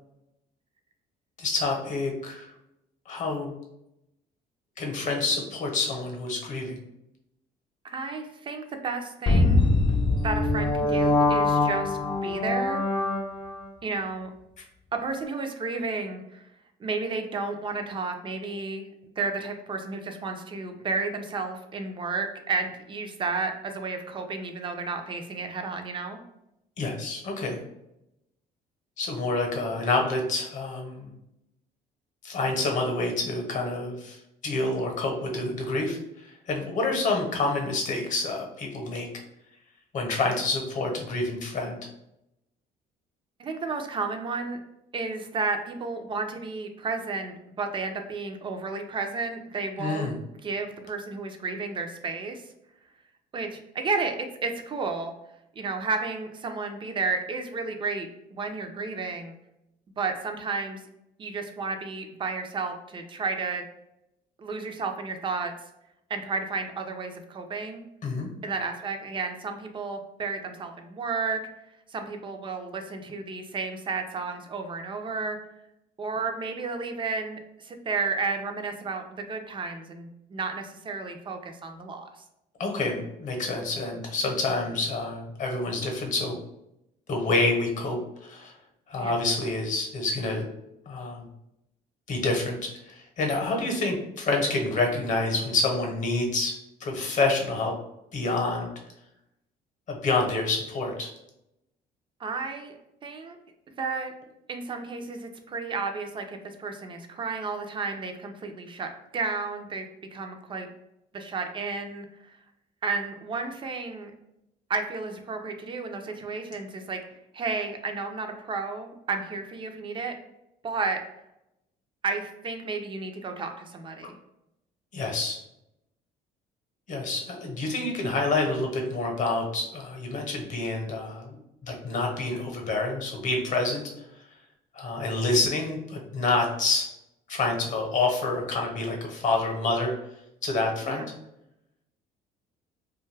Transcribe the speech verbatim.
this topic, how can friends support someone who is grieving? I think the best thing that a friend can do is just be there. You know, a person who is grieving, maybe they don't want to talk. Maybe they're the type of person who just wants to bury themselves in work and use that as a way of coping, even though they're not facing it head on, you know? Yes. Okay. So more like a, an outlet. Um, find some other way to kind of deal or cope with the, the grief. And what are some common mistakes uh, people make when trying to support a grieving friend? I think the most common one is that people want to be present, but they end up being overly present. They won't Mm, give the person who is grieving their space. Which I get it, it's it's cool. You know, having someone be there is really great when you're grieving, but sometimes you just wanna be by yourself to try to lose yourself in your thoughts and try to find other ways of coping mhm. in that aspect. Again, some people bury themselves in work, some people will listen to the same sad songs over and over, or maybe they'll even sit there and reminisce about the good times and not necessarily focus on the loss. Okay, makes sense. And sometimes uh, everyone's different, so the way we cope uh, Yeah. obviously is is gonna um, be different. And how do you think friends can recognize when someone needs professional help beyond uh, beyond their support? I think that in some cases it's pretty obvious, like if this person is crying all the time, they've completely shut down, they've become quite the shut in. And one thing I feel is appropriate to do in those situations is like, hey, I know I'm not a pro, I'm here for you if you need it, but I think maybe you need to go talk to somebody. Yes, yes. Uh, do you think you can highlight a little bit more about? Uh, you mentioned being uh, like not being overbearing, so being present uh, and listening, but not trying to offer or kind of be like a father or mother to that Yeah. friend.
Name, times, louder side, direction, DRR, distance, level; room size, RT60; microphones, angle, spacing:
voice 1, 1.4-2.5 3.1-3.5 4.8-6.8 26.8-27.6 29.0-31.1 32.2-34.2 34.4-39.1 39.9-41.8 49.8-50.1 68.0-68.3 82.6-86.3 87.1-88.5 88.9-90.5 90.9-91.3 92.1-96.5 96.8-97.7 98.1-98.7 99.9-101.1 124.9-125.4 126.9-133.8 134.7-136.9 137.3-139.9 140.4-141.0, left 3 dB, 50° left, 2 dB, 0.8 m, -28 dB
voice 2, 7.8-9.7 10.2-12.8 13.8-14.3 14.9-16.5 16.8-18.8 19.2-26.2 43.4-44.6 44.9-50.1 50.4-52.4 53.3-54.2 54.4-55.1 55.6-59.4 60.0-60.8 61.2-63.6 64.4-65.5 66.1-67.8 68.4-71.4 71.9-75.4 76.0-82.1 89.0-89.1 102.2-102.7 103.0-103.4 103.8-104.1 104.5-109.9 110.1-110.7 111.1-112.3 112.8-114.1 114.7-117.0 117.3-120.1 120.6-121.0 122.0-124.2 140.8-141.1, right 4 dB, 30° right, 5 dB, 0.4 m, -32 dB
sound 1, 9.3-13.7, left 2 dB, 25° left, 0.5 m, -23 dB
2.5 x 2.3 x 3.2 m, 0.85 s
cardioid pair, 110°, 17 cm